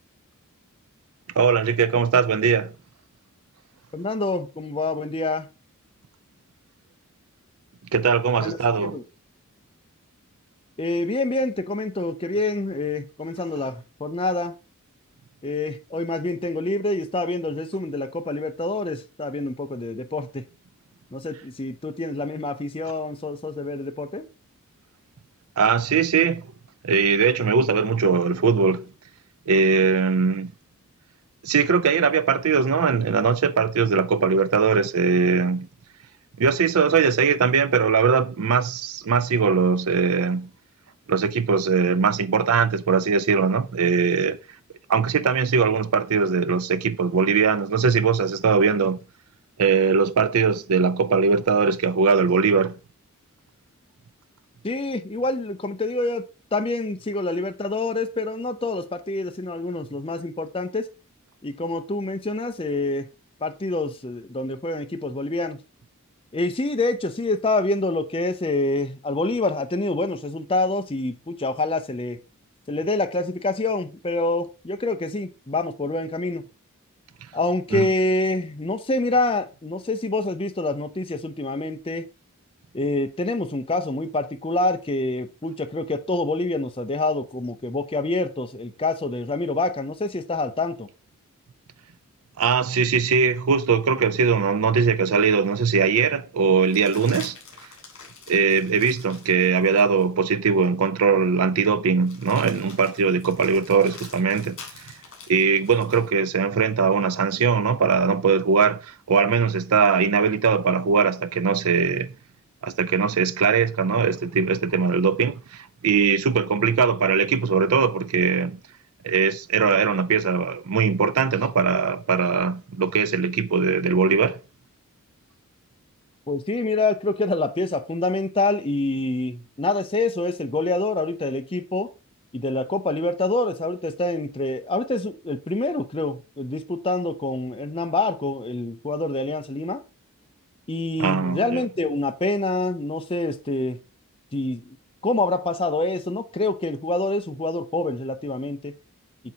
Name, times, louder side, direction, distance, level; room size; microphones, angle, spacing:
voice 1, 1.4-2.7 7.9-9.0 25.6-26.5 26.8-28.8 29.5-30.5 31.4-35.7 36.4-40.5 41.1-44.4 44.9-49.0 49.6-52.7 77.7-77.9 92.4-97.4 98.3-104.6 104.8-104.9 105.3-112.1 112.6-115.4 115.8-118.6 119.0-124.4 141.0-141.6, right 5 dB, 75° right, 0.5 m, -20 dB
voice 2, 3.9-5.5 8.4-9.0 10.8-14.5 15.4-20.5 21.1-24.3 54.6-56.2 56.5-60.9 61.4-63.1 63.4-65.6 66.3-72.2 72.7-76.4 77.3-82.1 82.7-90.9 126.3-131.9 132.3-139.8 140.7-143.8 144.3-144.7 145.0-148.7, left 2 dB, 25° left, 0.6 m, -26 dB
sound 1, 96.6-100.1 100.6-100.7 102.0-106.1 108.3-109.2, left 5 dB, 60° left, 2.6 m, -45 dB
8.0 x 2.9 x 4.6 m
head